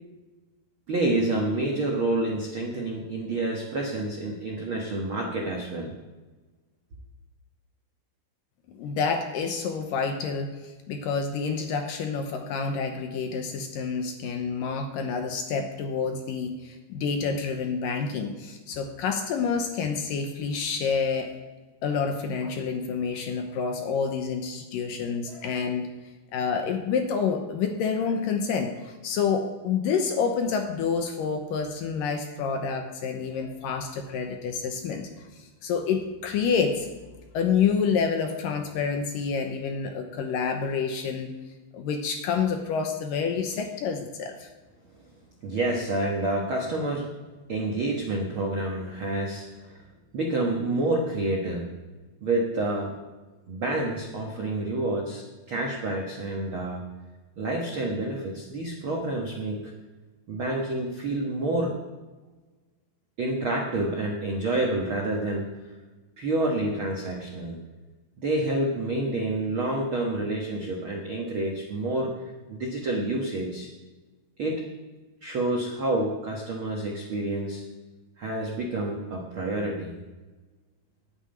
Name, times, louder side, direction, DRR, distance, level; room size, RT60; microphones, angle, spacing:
voice 1, 0.9-5.9 45.4-47.1 47.5-49.8 50.1-51.7 52.2-53.0 53.5-56.8 57.4-59.7 60.3-61.8 63.2-65.5 66.2-67.6 68.2-72.1 72.5-73.7 74.4-74.6 75.2-77.6 78.2-79.9, right 2 dB, 75° right, 0 dB, 1.2 m, -28 dB
voice 2, 8.7-10.5 10.9-21.3 21.8-25.9 26.3-35.1 35.4-36.9 37.3-41.3 41.7-44.5, left 5 dB, 70° left, 5 dB, 2.3 m, -28 dB
9.8 x 8.9 x 8.9 m, 1.3 s
omnidirectional pair, 4.7 m